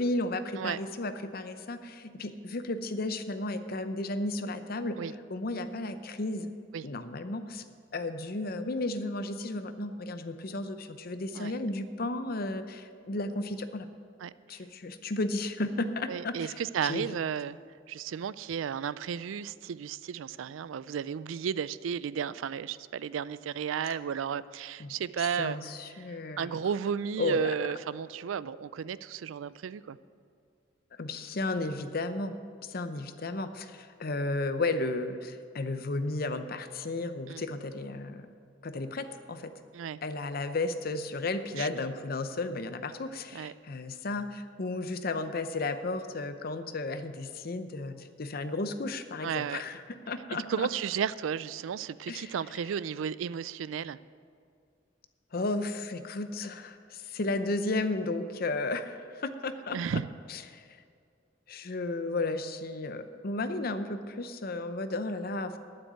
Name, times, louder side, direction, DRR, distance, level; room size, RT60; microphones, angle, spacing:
voice 1, 0.0-5.0 5.3-6.5 6.8-7.6 7.9-13.9 14.5-16.6 16.9-17.2 24.8-26.6 27.2-27.5 31.0-32.4 32.7-38.3 38.6-39.5 40.0-49.8 50.1-50.7 52.1-52.3 55.3-60.0 60.3-60.6 61.5-65.6, left 2 dB, 50° left, 10 dB, 0.7 m, -33 dB
voice 2, 16.1-17.6 17.9-25.6 26.4-30.0 37.3-37.4 39.7-40.0 41.6-41.7 43.3-43.5 49.2-49.6 50.5-54.0 59.7-60.1, right 7 dB, 90° right, 17 dB, 0.4 m, -33 dB
9.3 x 7.8 x 9.3 m, 2.3 s
head